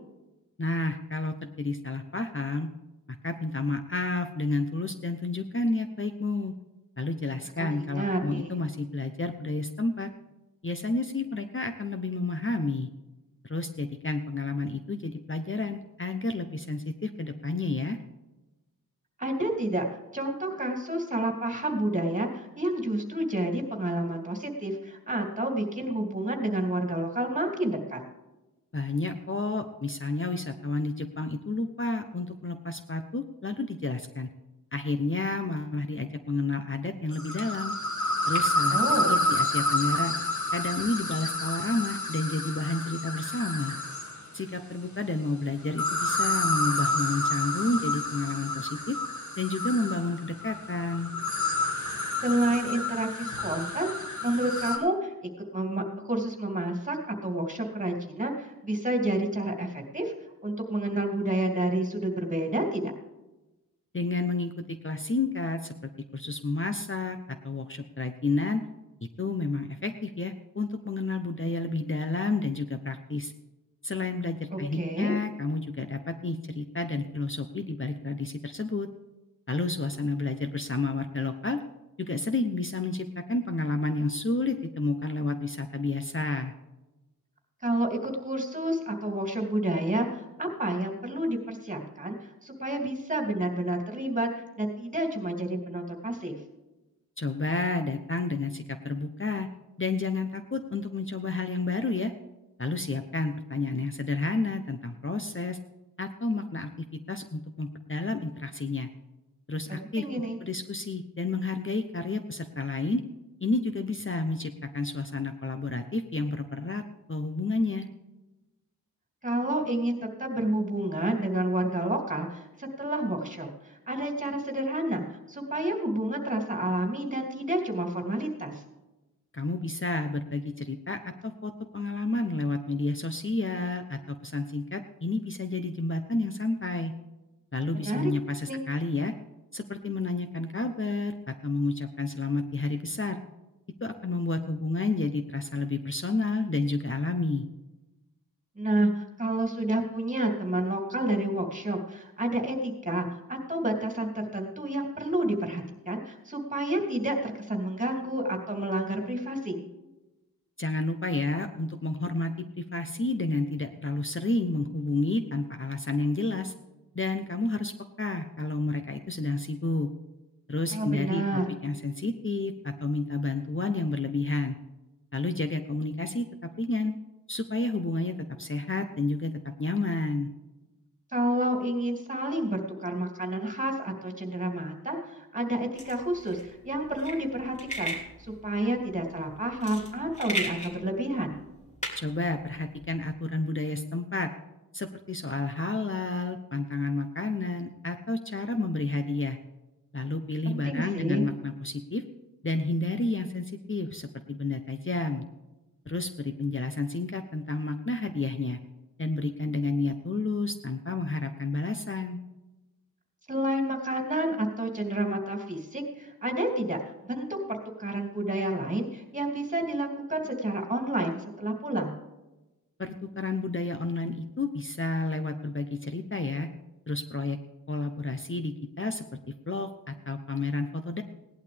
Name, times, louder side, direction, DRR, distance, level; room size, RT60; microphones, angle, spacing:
voice 1, 0.6-2.7 3.2-6.5 7.0-10.1 10.6-12.9 13.4-18.0 28.7-34.3 34.7-37.7 38.3-40.1 40.5-43.8 44.3-49.0 49.4-51.1 63.9-65.7 66.1-67.2 67.4-68.6 69.2-73.3 73.8-78.9 79.5-81.6 82.0-86.5 97.2-99.5 99.8-102.1 102.6-105.6 106.0-106.7 107.1-108.9 109.5-110.0 110.4-113.0 113.4-116.8 117.1-117.9 129.3-136.9 137.5-139.1 139.5-143.2 143.8-147.4 160.6-166.5 166.9-169.9 170.5-174.5 175.1-176.9 177.3-179.3 179.6-180.3 192.0-194.3 194.7-199.4 199.9-202.0 202.4-205.2 205.9-208.6 209.0-212.2 222.8-226.5 226.9-227.4 227.7-229.0 229.5-231.0, left 3 dB, 35° left, 7 dB, 0.8 m, -30 dB
voice 2, 7.6-8.6 19.2-19.9 20.1-28.0 38.7-39.2 52.2-60.1 60.4-62.9 74.5-75.2 87.6-94.3 94.6-96.4 109.7-110.4 119.2-128.6 137.7-138.1 138.5-138.6 148.6-159.6 170.7-171.5 181.1-191.3 200.4-201.2 213.3-216.8 217.0-222.0, right 1 dB, 20° right, 1 dB, 2.7 m, -30 dB
sound 1, 37.1-44.3 45.6-54.8, left 2 dB, 50° left, 2.3 m, -29 dB
sound 2, 185.8-192.9, equal, 20° left, 3.1 m, -37 dB
17.5 x 11.5 x 3.4 m, 1.0 s
wide cardioid pair, 75°, 36 cm